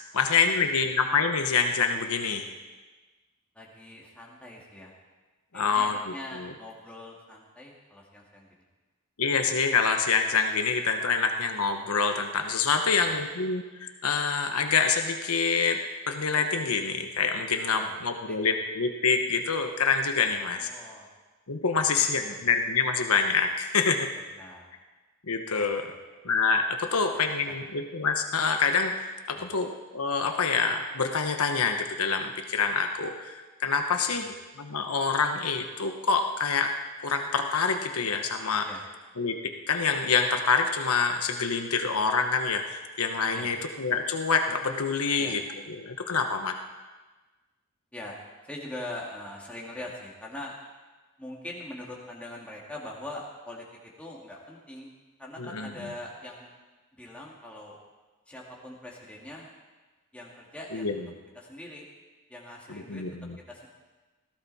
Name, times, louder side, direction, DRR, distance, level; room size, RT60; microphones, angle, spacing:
voice 1, 0.1-2.5 5.5-6.5 9.2-15.8 16.1-20.7 21.5-24.1 25.3-25.9 26.2-34.3 34.6-36.7 37.0-38.7 39.2-39.4 39.7-45.4 45.7-46.5 55.4-55.9 60.7-61.1 62.7-63.4, left 5 dB, 80° left, 5 dB, 1.1 m, -26 dB
voice 2, 3.5-4.9 5.5-8.5 12.9-13.1 17.7-17.9 18.3-18.4 20.3-21.1 22.0-22.4 24.4-24.7 25.5-26.0 26.9-27.2 27.4-27.5 29.3-29.5 34.1-34.2 38.6-38.8 43.3-43.5 45.2-45.4 46.2-46.3 47.9-48.2 48.4-50.5 51.2-53.6 54.0-54.9 55.2-56.5 56.9-57.8 58.3-59.5 60.1-60.8 61.3-61.8 62.3-63.0 63.5-63.7, left 1 dB, 5° left, -3 dB, 2.4 m, -42 dB
18.0 x 16.0 x 4.2 m, 1.3 s
head